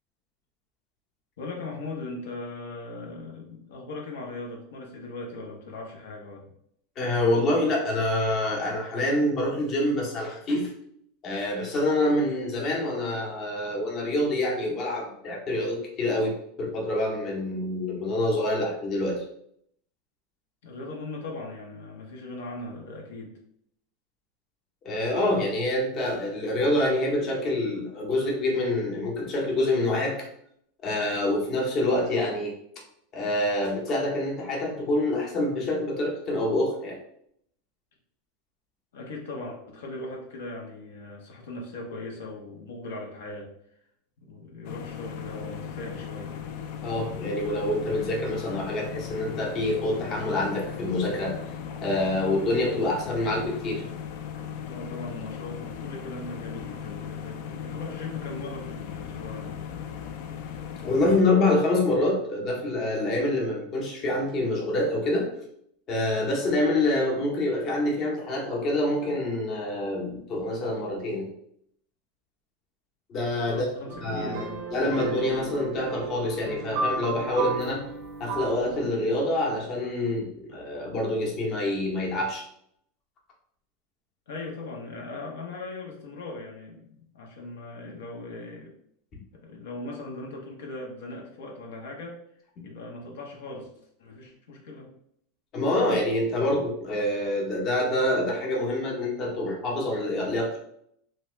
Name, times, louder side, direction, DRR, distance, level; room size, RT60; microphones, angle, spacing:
voice 1, 1.4-6.5 20.6-23.3 38.9-43.5 44.2-46.3 54.7-59.7 73.5-74.7 84.3-88.7 89.4-92.2 92.6-93.7 94.0-94.9, left 2 dB, 85° left, 0 dB, 0.7 m, -39 dB
voice 2, 7.0-10.7 11.2-19.2 24.8-30.3 30.8-32.6 33.1-37.0 46.8-51.4 51.8-53.8 60.8-65.3 65.9-71.3 73.1-73.7 74.0-74.5 74.7-77.8 78.2-82.4 95.5-100.6, left 1 dB, 35° left, -1 dB, 0.8 m, -26 dB
sound 1, 44.6-61.2, left 8 dB, 65° left, 0.3 m, -37 dB
sound 2, 73.9-78.9, right 3 dB, 50° right, 0.4 m, -34 dB
2.8 x 2.2 x 3.1 m, 0.71 s
supercardioid pair, 135°, 0 cm